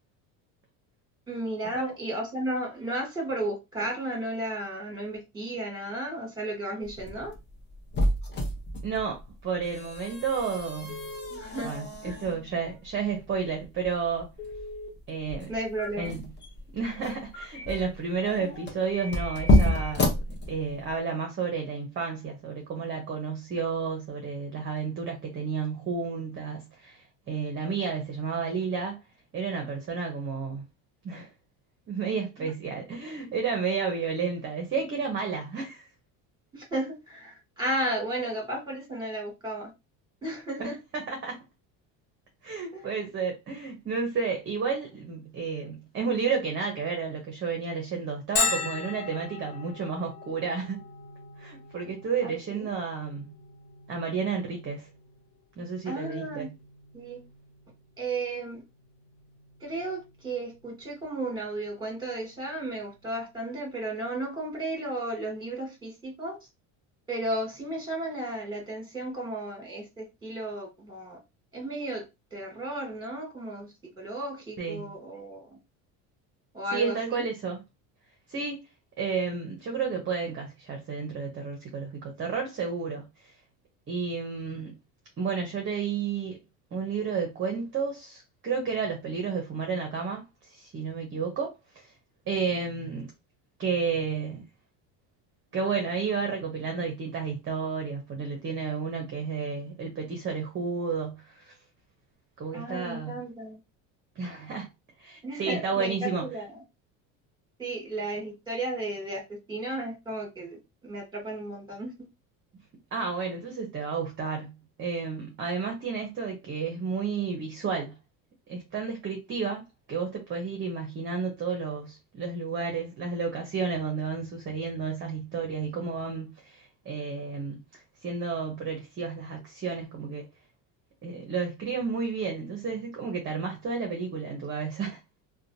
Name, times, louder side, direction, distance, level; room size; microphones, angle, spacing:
voice 1, 1.3-7.3 11.3-11.7 12.0-12.2 15.5-16.1 32.4-32.5 36.5-39.7 40.2-40.8 42.7-42.9 52.2-52.7 55.8-56.5 56.9-57.2 58.0-58.6 59.6-66.4 67.1-71.2 71.5-72.0 72.3-75.6 76.5-77.3 102.5-103.6 105.2-106.6 107.6-110.6 110.8-111.9, right 1 dB, 10° right, 1.6 m, -34 dB
sound 1, 6.8-21.0, left 1 dB, 25° left, 0.8 m, -30 dB
voice 2, 8.8-11.1 11.6-14.3 15.1-15.5 16.0-16.2 16.7-29.0 29.3-30.7 31.0-31.3 31.9-35.9 40.6-41.4 42.4-50.8 51.4-53.3 53.9-54.9 55.6-56.5 74.6-74.9 76.7-77.6 78.3-78.6 79.0-83.3 83.9-84.7 85.2-86.4 86.7-91.9 92.3-93.1 93.6-94.4 95.5-101.5 102.4-103.1 104.2-104.7 105.0-106.2 112.9-114.5 114.8-117.9 118.5-119.6 119.9-130.2 131.0-135.0, right 5 dB, 30° right, 0.8 m, -31 dB
Telephone, 10.9-11.4 14.4-14.9 15.8-16.1 17.3-17.6 18.9-19.9, left 1 dB, 55° left, 1.1 m, -40 dB
Bell, 48.4-63.8, left 4 dB, 75° left, 0.7 m, -39 dB
2.9 x 2.3 x 2.6 m
supercardioid pair, 110°, 41 cm